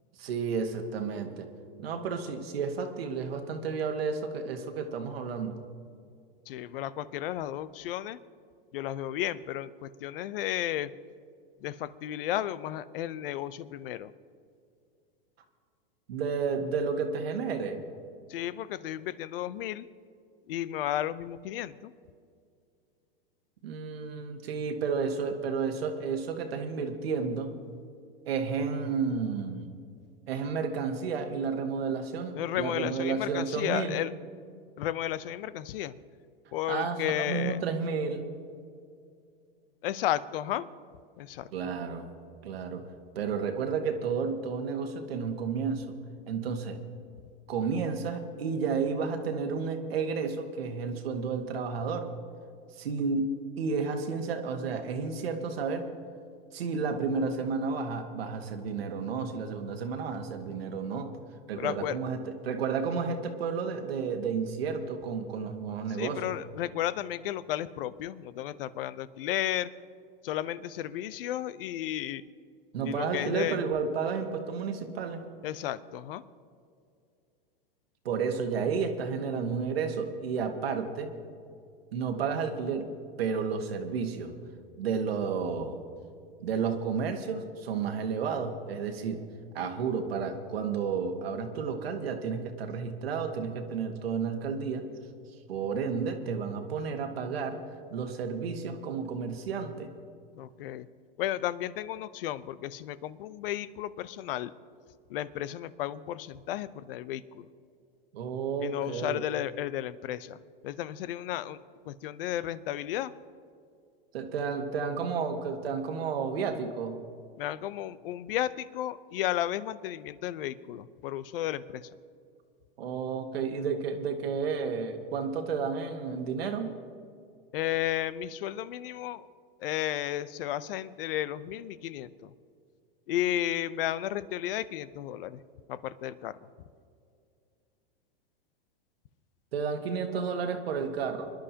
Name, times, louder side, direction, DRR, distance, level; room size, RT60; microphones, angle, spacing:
voice 1, 0.2-1.5 1.8-5.5 16.1-17.8 23.6-27.5 28.3-29.7 30.3-34.0 36.7-38.2 41.5-42.1 42.4-42.8 43.1-46.0 46.3-46.8 47.5-52.1 52.8-55.9 56.5-61.1 61.5-66.4 72.7-75.2 78.0-81.1 81.9-82.9 83.2-84.3 84.8-85.8 86.4-89.2 89.5-94.8 95.5-97.6 97.9-99.9 108.1-109.2 114.1-117.0 122.8-126.7 139.5-141.3, right 5 dB, 85° right, 5 dB, 1.6 m, -31 dB
voice 2, 6.5-8.2 8.7-10.9 11.6-14.1 18.3-19.8 20.5-21.9 32.3-34.1 34.8-36.0 36.5-37.6 39.8-40.7 41.2-41.7 61.6-62.0 65.9-69.7 70.2-72.2 72.8-73.6 75.4-76.2 100.4-100.9 101.2-104.5 105.1-107.5 108.6-111.6 111.9-113.1 117.4-121.9 127.5-129.3 129.6-132.3 133.1-135.4 135.7-136.4, left 12 dB, 70° left, 16 dB, 0.7 m, -33 dB
25.0 x 11.5 x 2.8 m, 2.3 s
hypercardioid pair, 130°, 29 cm